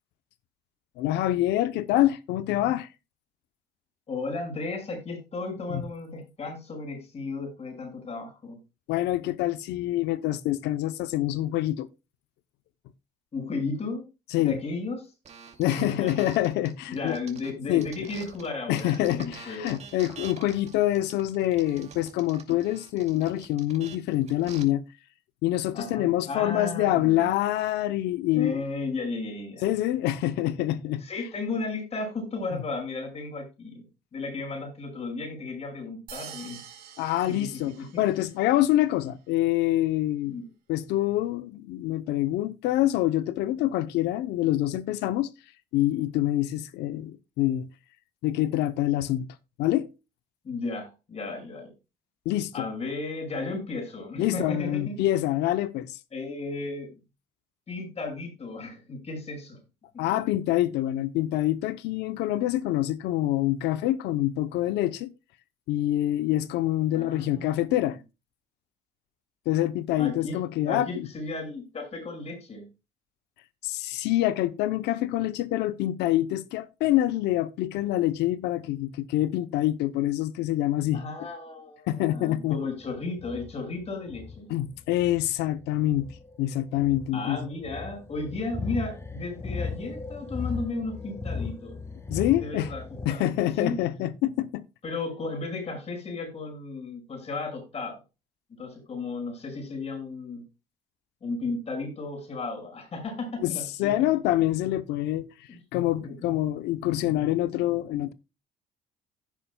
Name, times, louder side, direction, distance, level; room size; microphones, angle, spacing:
voice 1, 1.0-2.9 5.7-5.8 8.9-11.9 14.3-14.6 15.6-17.2 17.7-17.9 18.7-24.8 25.4-28.6 29.6-31.0 32.5-32.6 37.0-40.3 40.7-45.3 45.7-47.7 48.2-49.3 49.6-49.9 52.3-52.7 54.2-56.0 60.0-65.1 65.7-68.0 69.5-71.1 73.6-81.0 81.9-82.6 84.5-87.4 92.1-92.7 93.1-94.6 103.4-108.1, left 14 dB, 85° left, 0.7 m, -26 dB
voice 2, 4.1-8.6 13.3-14.1 14.4-15.0 15.8-16.3 16.9-19.8 25.7-27.3 28.3-29.7 31.0-33.8 34.1-36.6 37.3-37.9 40.3-40.5 50.4-51.7 52.5-55.0 56.1-57.0 57.7-59.6 66.9-67.5 70.0-70.4 70.6-72.7 80.9-84.6 87.1-91.8 92.4-92.8 93.1-93.3 93.6-93.8 94.8-98.0 98.6-100.4 101.2-103.9 105.5-105.6 106.0-106.3, left 3 dB, 40° left, 5.6 m, -34 dB
sound 1, 15.2-18.5 18.8-24.6, right 6 dB, 40° right, 2.4 m, -46 dB
sound 2, 36.1-38.4, right 9 dB, 70° right, 3.7 m, -46 dB
sound 3, 82.7-93.1, left 4 dB, 15° left, 1.7 m, -37 dB
16.0 x 6.9 x 2.2 m
cardioid pair, 110°, 17 cm